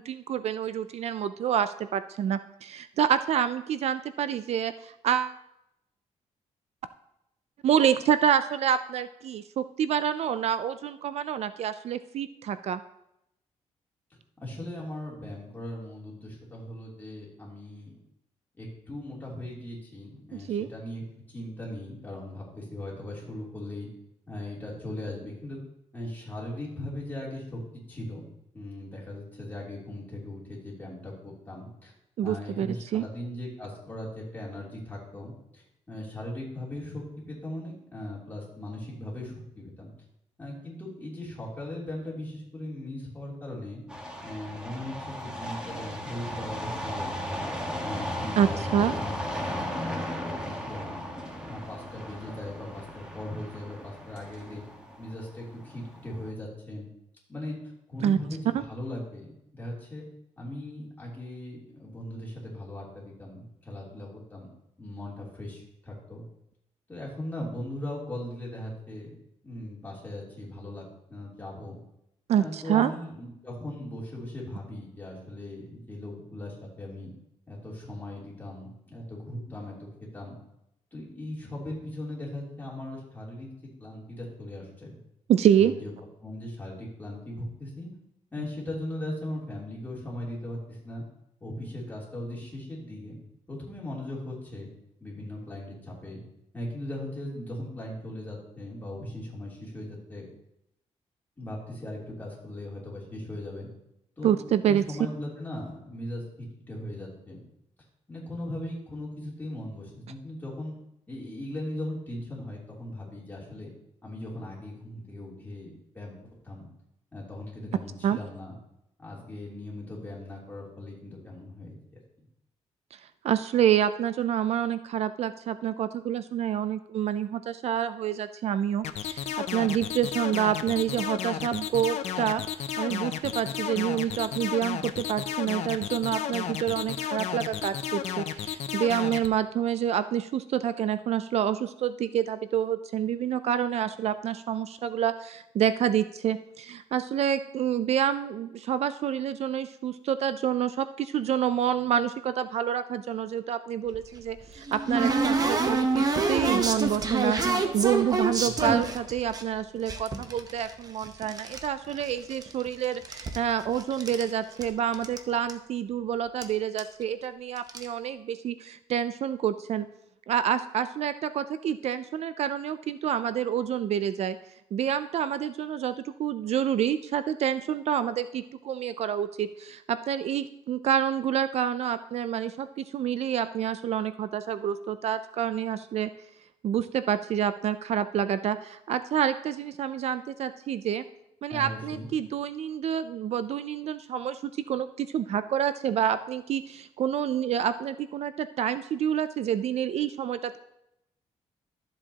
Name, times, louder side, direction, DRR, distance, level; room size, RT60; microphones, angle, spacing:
voice 1, 0.0-5.4 7.6-12.8 20.3-20.7 32.2-32.7 32.9-33.1 48.4-48.9 58.0-58.2 72.3-72.9 85.3-85.7 104.2-104.8 118.0-118.2 123.2-129.3 129.5-157.4 157.7-169.9 170.3-174.4 174.7-186.1 186.6-191.0 191.4-200.6, right 9 dB, 65° right, 13 dB, 0.4 m, -27 dB
voice 2, 14.4-17.9 18.6-23.9 24.3-25.6 25.9-31.9 32.2-39.9 40.4-43.8 44.2-47.4 47.8-48.6 48.9-51.1 51.5-54.6 55.0-56.9 57.3-57.6 57.9-60.0 60.4-64.5 64.8-66.2 66.9-69.1 69.4-70.8 71.1-71.8 72.3-77.1 77.5-79.9 80.1-80.3 80.9-85.0 85.5-85.9 86.2-87.9 88.3-91.0 91.4-94.7 95.0-96.2 96.5-100.3 101.4-103.7 104.2-107.4 108.1-110.7 111.1-113.7 114.0-116.2 116.4-116.7 117.1-118.5 119.0-122.0 158.4-158.8 191.5-192.1, left 1 dB, 15° left, -5 dB, 3.1 m, -39 dB
sound 1, 43.9-56.3, equal, 10° right, 1.3 m, -36 dB
sound 2, 128.8-139.3, left 9 dB, 70° left, 0.5 m, -32 dB
sound 3, 153.9-159.4 159.9-161.7 161.9-162.7 162.9-164.3 164.6-164.7 164.9-165.2 165.5-165.6 166.4-166.5 166.8-167.0 167.6-167.9, right 3 dB, 30° right, 0.8 m, -27 dB
13.5 x 7.5 x 2.9 m, 0.82 s
cardioid pair, 135°, 12 cm